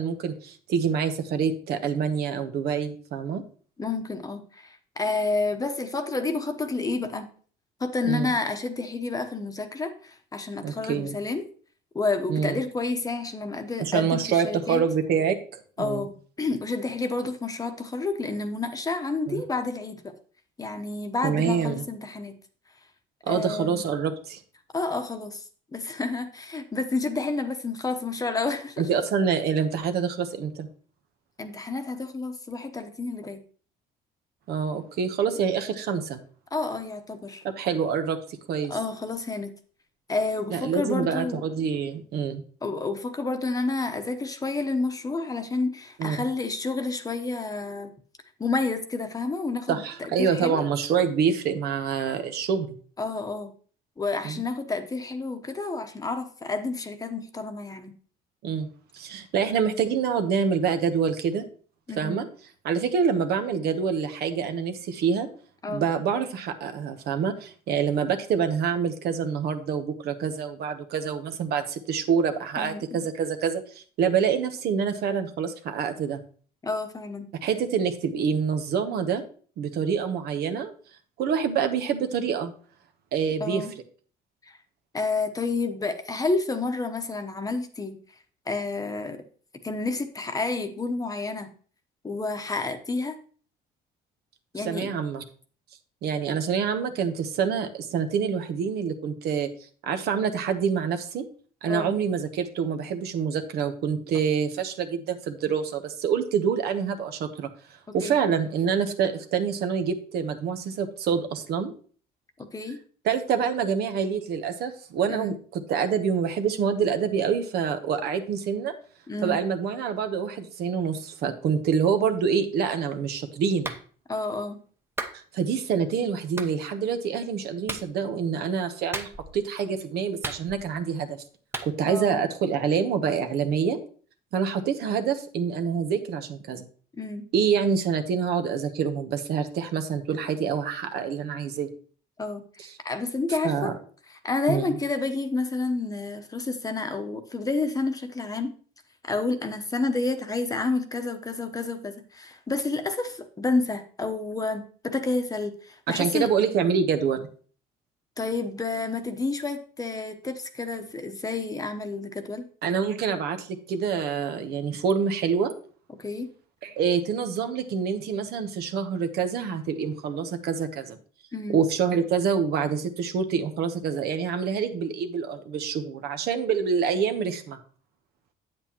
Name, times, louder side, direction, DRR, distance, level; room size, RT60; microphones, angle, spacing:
voice 1, 0.0-3.4 8.0-8.3 10.6-11.2 12.3-12.6 13.8-16.1 19.3-19.4 21.2-21.8 23.3-24.4 28.8-30.7 34.5-36.2 37.6-38.2 38.5-38.8 40.5-42.4 46.0-46.2 49.7-52.8 54.2-54.4 58.4-58.7 58.9-61.4 62.0-62.3 62.6-65.3 65.7-76.2 77.4-79.2 79.6-80.7 81.2-82.5 83.1-83.6 94.6-95.2 96.0-99.5 99.8-101.2 101.6-107.5 107.9-111.7 113.0-115.3 115.7-118.7 119.2-123.7 125.1-131.2 131.6-133.8 134.3-136.7 137.3-141.7 143.3-143.7 144.5-144.8 155.9-157.3 162.6-165.5 166.6-171.0 171.5-177.6, right 7 dB, 70° right, 7 dB, 1.0 m, -26 dB
voice 2, 3.8-7.3 7.8-11.4 11.9-14.8 15.8-20.1 20.6-22.3 23.3-23.8 24.7-25.4 25.7-28.9 31.4-33.4 36.5-37.4 38.7-39.5 40.1-41.4 42.6-47.9 48.4-50.6 53.0-53.5 54.0-57.9 61.9-62.2 65.6-65.9 72.6-73.0 76.6-77.3 83.4-83.7 84.9-88.0 88.5-89.2 89.6-91.5 92.0-93.2 94.5-94.9 101.7-102.0 108.0-108.2 112.5-112.8 115.1-115.3 119.1-119.4 124.1-124.6 131.9-132.2 136.9-137.3 142.2-143.7 144.1-148.5 149.0-156.3 158.2-162.5 166.0-166.3 171.3-171.6, left 3 dB, 20° left, 7 dB, 0.9 m, -30 dB
Clapping, 123.6-123.8 125.0-125.2 126.4-126.5 127.7-127.9 128.9-129.4 130.2-130.8 131.5-131.7, right 2 dB, 15° right, 0.8 m, -34 dB
8.6 x 8.0 x 3.0 m, 0.43 s
cardioid pair, 110°, 17 cm